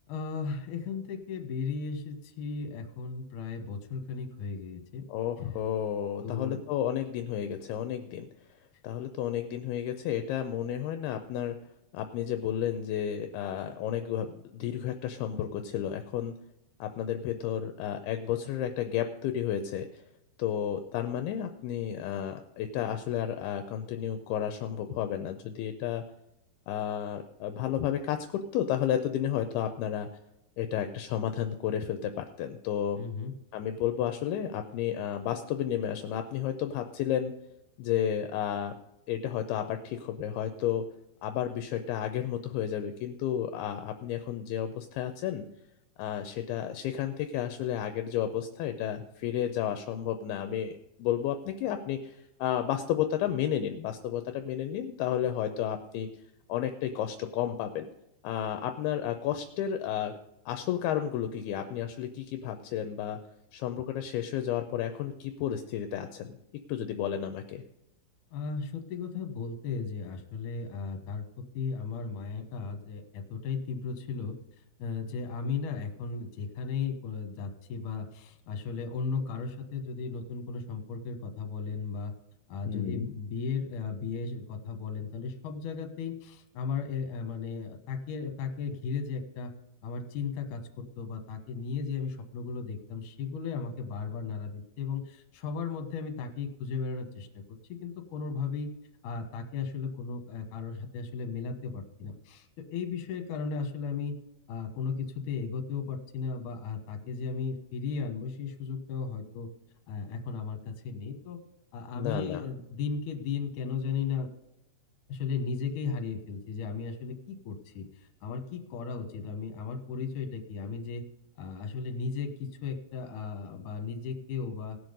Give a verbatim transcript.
আহ এখান থেকে বেরিয়ে এসেছি এখন প্রায় বছরখানেক হয়ে গিয়েছে। ওহহো! তো তাহলে তো অনেকদিন হয়ে গেছে, অনেকদিন। তাহলে তো অনেকদিন হয়ে গেছে। এটা মনে হয় না আপনার আপনি যে বললেন যে আ অনেক আ দীর্ঘ একটা সম্পর্ক ছিল। এখন আপনাদের ভেতর আ এক বছরের একটা গ্যাপ তৈরি হয়েছে। তো তার মানে আপনি আ এটা আসলে আর আ কন্টিনিউ করা সম্ভব হবে না। যদি এটা আ আ ভালোভাবে কাজ করত তাহলে এতদিনে হয়তো আপনারা এটা একটা সমাধান করে ফেলতে পারতেন। তো হু, হু। আমি বলব আসলে আপনি আ বাস্তবে নেমে আসুন। আপনি হয়তো ভাবছিলেন যে আ এটা হয়তো আবার ঠিক হবে। হয়তো আবার বিষয়টা আগের মতো হয়ে যাবে। কিন্তু আ আপনি এখন যে অবস্থায় আছেন আ সেটা সেখান থেকে আসলে আগের যে অবস্থা এটা ফিরে যাওয়া সম্ভব না। আমি বলব আপনাকে আপনি আ বাস্তবতাটা মেনে নিন। বাস্তবতাটা মেনে নিন তাহলে হয়তো আপনি অনেকটাই কষ্ট কম পাবেন। আ আপনার আ কষ্টের আ আসল কারণগুলো কি, কি? আপনি আসলে কি, কি ভাবছিলেন বা সম্পর্কটা শেষ হয়ে যাওয়ার পর এখন কি পরিস্থিতিতে আছেন? একটু যদি বলেন আমাকে। আহ সত্যি কথা বলতে যে আসলে আ তার প্রতি আমার মায়াটা যে এতটাই তীব্র ছিল আ যে আমি না এখন যেখানেই ক যাচ্ছি বা আসলে অন্য কারো সাথে যদি নতুন কোনো সম্পর্কের কথা বলেন বা আ যদি হুম, বিয়ের আ বিয়ের কথা বলেন তাহলে সব জায়গাতেই আমার এ আ মানে তাকে তাকে ঘিরে যে একটা আমার চিন্তা কাজ করত বা তাকে নিয়ে যে আমি স্বপ্নগুলো দেখতাম সেগুলোই আমাকে বারবার নাড়া দিচ্ছে এবং সবার মধ্যে আমি তাকেই খুঁজে বেড়ানোর চেষ্টা করছি। কিন্তু কোনোভাবেই আ তাকে আসলে কোনো আ কারোর সাথে আসলে মেলাতে পারছি না। তো এই বিষয়ের কারণে আসলে আমি আ কোনো কিছুতে এগোতেও পারছি না বা আ তাকে যে আমি ফিরিয়ে আনবো সেই সুযোগটাও হয়তো আ এখন আমার কাছে নেই। তো আ আমি না, না। আ দিনকে দিন কেন জানি না আসলে নিজেকেই হারিয়ে ফেলছি যে আমি আসলে কি করছি? আমার কি করা উচিত? আমি আমার পরিচয়টা কি? আমি যে আ আসলে নিজে কিছু একটা আ বা নিজেকেও বা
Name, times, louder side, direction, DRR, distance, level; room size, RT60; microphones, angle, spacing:
voice 1, 0.1-5.1 6.2-6.6 33.0-33.3 68.3-74.4 74.8-82.1 82.5-89.5 89.8-98.7 99.0-104.2 104.5-109.5 109.9-111.4 111.7-114.3 115.1-121.0 121.4-124.8, left 5 dB, 65° left, 5 dB, 2.3 m, -35 dB
voice 2, 5.1-8.3 8.8-11.6 11.9-16.4 16.8-20.0 20.4-26.0 26.7-30.1 30.6-33.0 33.5-37.3 37.8-38.8 39.1-40.8 41.2-45.4 46.0-56.1 56.5-57.9 58.2-60.1 60.5-63.2 63.5-66.4 66.7-67.6 82.7-83.1 112.0-112.4, left 10 dB, 80° left, 7 dB, 2.4 m, -32 dB
18.0 x 6.2 x 5.2 m, 0.88 s
omnidirectional pair, 4.9 m